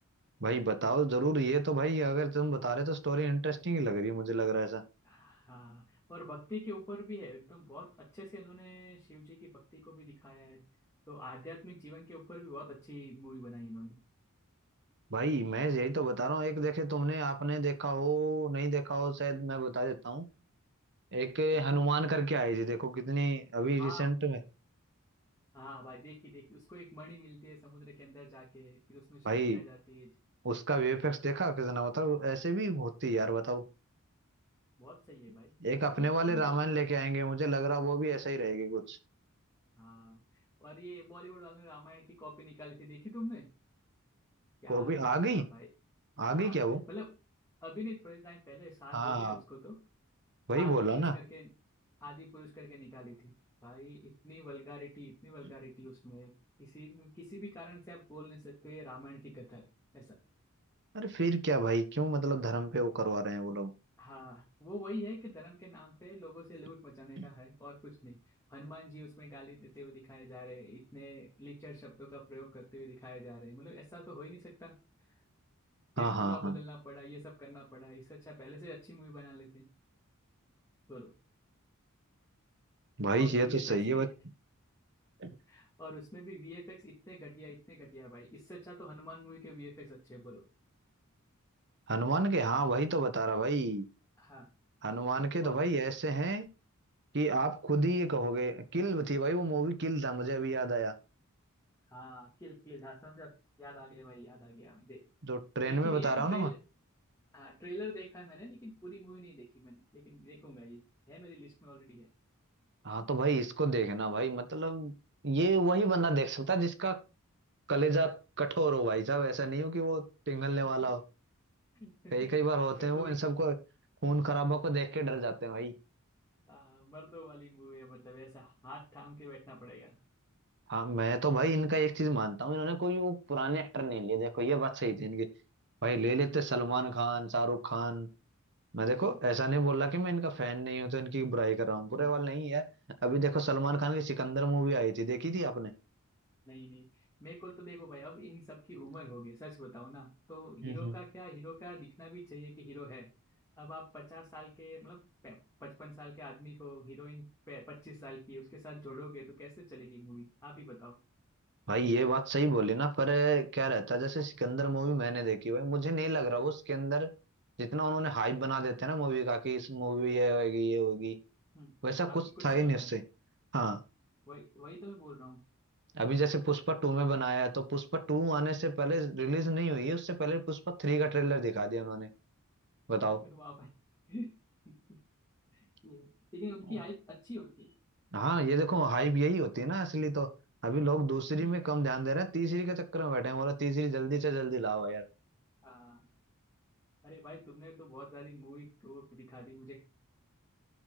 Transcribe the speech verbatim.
भाई बताओ जरूर, ये तो भाई अगर तुम बता रहे तो स्टोरी इंटरेस्टिंग ही लग रही है, मुझे लग रहा है ऐसा। हाँ, और भक्ति के ऊपर भी है, एकदम बहुत अच्छे से इन्होंने शिव जी की भक्ति को भी दिखाया है। तो आध्यात्मिक जीवन के ऊपर भी बहुत अच्छी मूवी बनाई इन्होंने। भाई मैं यही तो बता रहा हूँ, एक देखे तुमने, आपने देखा हो नहीं देखा हो शायद, मैं बता देता हूँ। एक हनुमान करके आई थी, देखो कितनी अभी हाँ, रिसेंट में। हाँ भाई, देखी देखी, उसको एक मणि मिलती है समुद्र के अंदर जाके, फिर उसमें भाई शक्ति आ जाती है। उसका वीएफएक्स देखा कितना, बताओ ऐसे भी होती है यार, बताओ। बहुत सही है भाई, एक अपने मतलब वाले तुम। रामायण लेके आएंगे, मुझे लग रहा वो भी ऐसा ही रहेगी कुछ। हाँ, और ये बॉलीवुड वालों ने रामायण की कॉपी निकाली थी, देखी तुमने? क्या वो भी आ गई। गजब भाई। आ गई हाँ, क्या वो? मतलब अभी नहीं, थोड़े टाइम पहले, साल हो गया हाँ, उसको तो। वही आदि बोलो पुरुष ना। करके, आदि पुरुष करके निकाली थी। भाई इतनी वल्गारिटी, इतनी वल्गारिटी उसमें, किसी किसी भी कारण से आप बोल नहीं सकते ये रामायण की कथा है, ऐसा। अरे फिर क्या भाई, क्यों मतलब धर्म पे वो करवा रहे हैं वो लोग। हाँ, वो वही है कि धर्म के नाम पे लोगों से लूट मचाने का है, और कुछ नहीं। हनुमान जी उसमें गाली देते हुए दिखाए जा रहे हैं, इतने लिचर शब्दों का प्रयोग करते हुए दिखाए जा रहे हैं, मतलब ऐसा तो हो ही नहीं सकता। फिर हाँ हाँ पूरा हाँ। बदलना पड़ा, ये सब करना पड़ा, इससे अच्छा पहले से अच्छी मूवी बना लेते। बोलो, क्या भाई ये उसमें तो सही वीएफएक्स। है बस। और उसमें भी वीएफएक्स इतने घटिया, इतने घटिया भाई, इससे अच्छा तो हनुमान मूवी के वीएफएक्स अच्छे हैं, बोलो। हनुमान के, हाँ वही तो बता रहा भाई। हाँ, हनुमान के तो और भाई ऐसे हैं कि आप खुद ही ये कहोगे। किल थी भाई वो मूवी, किल था, मुझे अभी याद आया। हाँ, किल किल, हाँ समझा। याद आ गया भाई, याद आ गया, दे जो ट्रेन में देखी बता रहा लेकिन हूँ ना मैं। ट्रेलर। हाँ, ट्रेलर देखा है मैंने, लेकिन पूरी मूवी नहीं देखी मैंने, लेकिन देखूंगा, ये है मेरी लिस्ट में ऑलरेडी है। हाँ तो भाई इसको देखना भाई, मतलब ये वही बंदा देख सकता है जिसका कलेजा कठोर हो भाई साहब, ऐसा नहीं हो कि वो पिघलने वाला हो। कई कई बार होते हैं वो इन मूवी। सबको, खून खराबा को देख के डर जाते हैं भाई। मर्दों वाली मूवी है, मतलब ऐसा हाथ थाम के बैठना पड़ेगा। हाँ मैं तो भाई इनका एक चीज मानता हूँ, इन्होंने कोई वो पुराने एक्टर नहीं लिए, देखो ये बात सही थी इनकी। भाई ले लेते सलमान खान, शाहरुख खान। मैं देखो ऐसा नहीं बोल रहा कि मैं इनका फैन नहीं हूं तो इनकी बुराई कर रहा हूँ, बुरे वाले नहीं है। अभी देखो सलमान खान की सिकंदर मूवी आई थी, देखी थी आपने? नहीं नहीं, मेरे को तो देखो भाई, अब इन सब की उम्र होगी, सच बताओ ना, तो हीरो का हम्म। क्या, हीरो का दिखना भी चाहिए कि हीरो है। अब आप पचास साल के, मतलब पचपन साल के आदमी को हीरोइन पच्चीस साल की उसके साथ जोड़ोगे तो कैसे चलेगी मूवी, आप ही बताओ। भाई ये बात सही बोली ना, पर क्या रहता है, जैसे सिकंदर मूवी मैंने देखी भाई, मुझे नहीं लग रहा उसके अंदर जितना उन्होंने हाइप बना देते हैं ना मूवी का, कि इस मूवी ये होगी ये होगी, हम्म, वैसा बाकी कुछ था कुछ ही नहीं नहीं है। उससे। हाँ। वही वही तो मैं बोल रहा हूँ। अभी जैसे पुष्पा टू में बनाया है, तो पुष्पा टू आने से पहले, रिलीज नहीं हुई है उससे पहले, पुष्पा थ्री का ट्रेलर दिखा दिया उन्होंने। बताओ। वाह भाई। लेकिन उनकी हाइप अच्छी होती है। हाँ ये देखो हाइप यही होती है ना असली तो। अभी लोग दूसरी में कम ध्यान दे रहे हैं, तीसरी के चक्कर में बैठे हैं, बोला तीसरी जल्दी से जल्दी लाओ यार। हाँ, अरे भाई तुमने तो बहुत सारी मूवी तो दिखा दी मुझे।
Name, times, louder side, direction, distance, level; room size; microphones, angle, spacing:
voice 1, 0.4-4.8 15.1-20.2 21.1-24.4 29.2-29.6 30.4-33.6 35.6-39.0 44.7-45.4 46.2-46.8 48.9-49.4 50.5-51.1 60.9-63.7 67.2-67.3 76.0-76.6 83.0-84.1 85.2-85.3 91.9-93.9 94.8-96.5 97.1-100.9 105.3-106.5 112.8-114.9 115.2-117.0 117.7-121.0 122.1-123.5 124.0-125.7 130.7-135.3 135.8-138.1 138.7-142.7 143.0-145.7 150.6-150.9 161.7-167.1 167.6-171.2 171.8-173.0 173.5-173.8 175.9-182.1 182.9-183.2 188.1-190.3 190.6-195.0, right 3 dB, 55° right, 1.4 m, -30 dB
voice 2, 5.0-10.6 11.1-14.0 23.8-24.1 25.5-30.1 34.8-35.5 35.9-36.6 39.8-43.5 44.6-45.7 46.4-46.6 46.9-47.1 47.6-49.8 50.5-51.5 52.0-53.4 53.6-56.3 56.6-59.7 59.9-60.2 64.0-74.7 76.0-79.7 80.9-81.1 83.1-84.1 85.5-90.4 94.2-94.5 95.4-95.6 101.9-105.1 105.6-106.6 107.3-112.1 120.5-120.7 121.7-122.3 122.8-123.1 126.5-130.0 136.3-136.4 138.9-139.2 142.0-142.1 146.4-153.1 153.6-161.0 171.5-171.7 172.0-172.9 174.3-175.4 183.0-183.7 184.1-184.3 184.6-185.0 185.5-187.7 191.3-191.7 194.1-194.3 195.6-196.1 197.0-199.8, left 1 dB, 15° left, 2.9 m, -47 dB
12.0 x 7.0 x 4.1 m
head